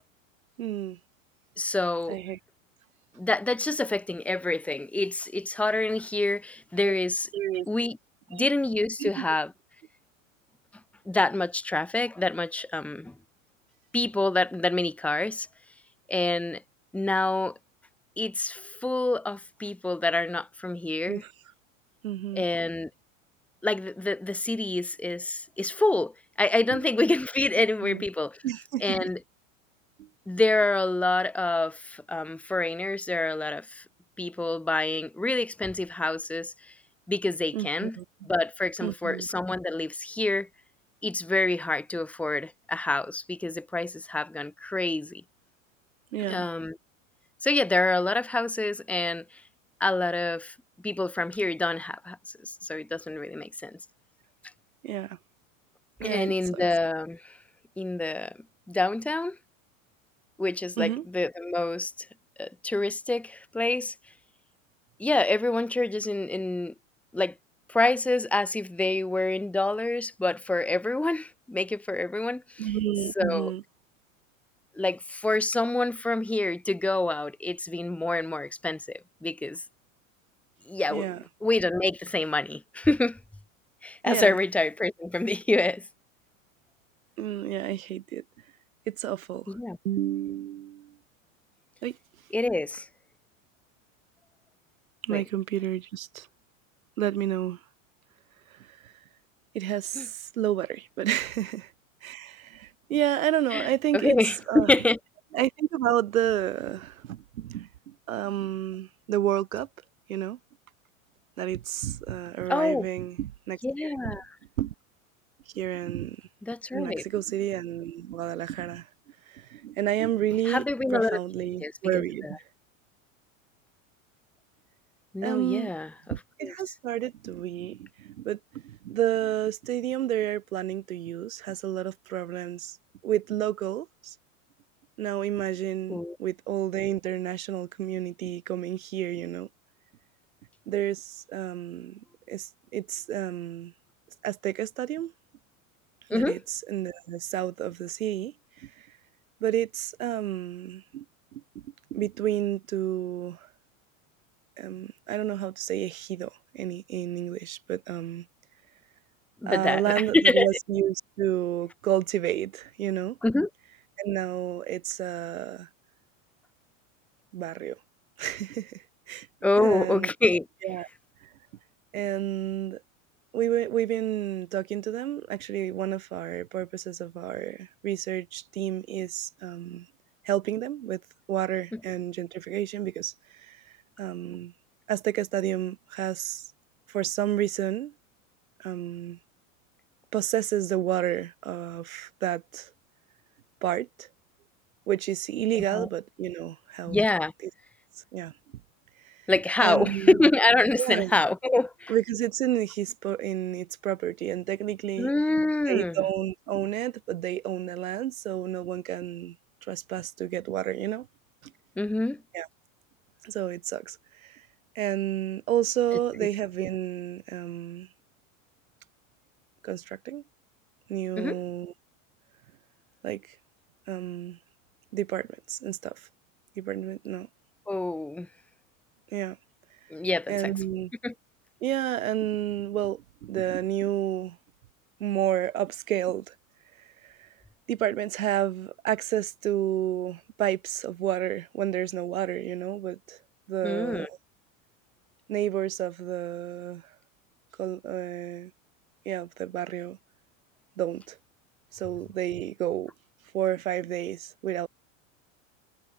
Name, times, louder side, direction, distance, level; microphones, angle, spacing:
voice 1, 0.6-1.0 2.1-2.4 6.8-6.9 7.3-7.7 8.3-8.5 9.0-9.2 21.1-21.3 22.0-22.4 26.7-26.8 27.8-28.0 28.4-29.1 30.0-30.1 37.5-38.3 38.8-39.3 46.1-46.5 54.8-55.2 56.0-56.7 60.8-61.1 72.6-73.6 80.9-81.2 84.1-84.4 87.2-88.2 88.9-89.6 89.8-91.0 91.8-92.0 95.0-96.3 97.0-97.6 98.5-98.9 99.5-101.7 102.0-104.2 104.5-104.8 105.3-109.7 110.1-110.4 111.4-114.1 114.6-114.7 115.5-116.2 116.7-118.9 119.3-120.6 120.9-122.4 125.2-125.7 126.1-132.8 133.0-134.2 135.0-139.5 140.7-143.7 144.2-145.1 146.1-148.9 149.4-151.1 151.3-153.5 154.6-158.3 159.5-163.2 164.0-165.7 167.3-167.8 168.2-169.3 169.6-170.1 170.6-170.9 171.2-171.3 171.9-172.8 173.3-179.9 180.2-181.0 181.3-183.6 184.0-184.5 184.9-186.5 186.9-187.9 188.6-189.2 190.1-192.7 193.6-194.1 194.9-197.0 197.4-197.5 198.1-198.3 199.0-199.1 199.6-200.2 200.8-201.1 201.9-205.1 205.7-209.4 209.7-211.1 211.4-211.5 212.3-212.5 213.2-214.4 214.8-217.9 219.6-220.2 220.9-221.7 223.0-223.4 223.9-224.4 224.9-226.1 226.6-227.3 229.1-229.4 230.3-230.9 231.6-234.4 235.0-236.3 237.0-237.3 237.7-243.2 243.5-244.2 245.3-246.8 247.6-248.5 249.1-250.0 250.8-251.2 251.7-252.9 253.3-254.7, right 12 dB, 90° right, 1.9 m, -30 dB
voice 2, 1.6-2.2 3.2-7.3 7.7-8.0 8.3-9.5 11.1-13.1 13.9-15.5 16.1-16.6 16.9-17.5 18.2-21.2 22.3-22.9 23.6-26.1 26.4-28.4 28.8-29.2 30.3-33.8 34.2-36.5 37.1-38.0 38.3-40.5 41.0-45.2 46.3-46.7 47.4-49.2 49.8-50.5 50.8-52.2 52.4-53.8 56.0-57.3 57.8-58.4 58.7-59.4 60.4-61.9 62.4-63.9 65.0-66.7 67.1-67.3 67.7-72.7 73.2-73.5 74.8-79.6 80.7-81.1 81.4-83.2 83.8-85.8 89.5-89.8 92.3-92.9 95.1-95.2 100.0-100.1 103.5-103.7 103.9-105.0 112.5-112.9 113.6-114.3 116.5-117.0 120.5-121.2 121.6-122.0 125.1-125.9 126.4-126.5 135.9-136.2 146.1-146.4 159.4-160.5 163.2-163.5 169.4-170.5 195.7-195.9 196.9-197.3 199.3-201.9 205.0-205.9 211.8-212.2 221.2-221.4 227.7-228.3 229.9-230.3 231.0-231.1 243.6-244.1, left 2 dB, 5° left, 1.3 m, -26 dB
hypercardioid pair, 115°, 40 cm